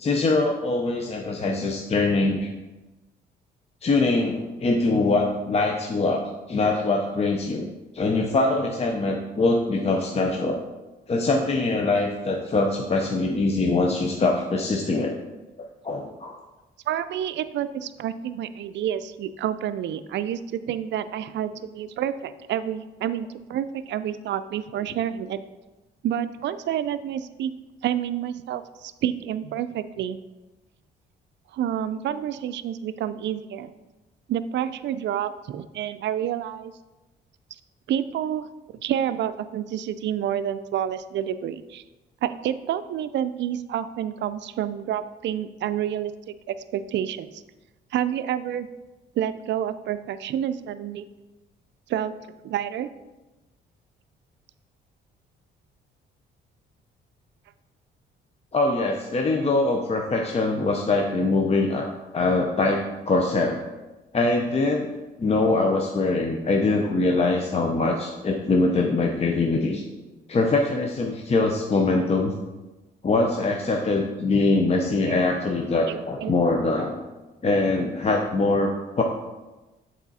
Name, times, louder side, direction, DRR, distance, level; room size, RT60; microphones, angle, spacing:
voice 1, 0.0-2.5 3.8-6.2 6.5-7.7 7.9-10.6 11.1-15.2 15.6-16.3 58.5-61.9 62.1-63.6 64.1-64.9 65.2-69.8 70.3-72.3 73.0-77.0 77.4-79.0, left 3 dB, 30° left, 2 dB, 0.6 m, -23 dB
voice 2, 16.9-25.4 26.0-27.5 27.8-30.2 31.5-33.7 34.3-36.7 37.9-38.5 38.8-41.8 42.2-47.4 47.9-48.7 49.2-51.1 51.9-52.1 52.4-52.9 75.1-75.2 75.8-76.3, right 10 dB, 65° right, 12 dB, 0.4 m, -29 dB
7.3 x 4.2 x 4.1 m, 1.1 s
cardioid pair, 90°, 20 cm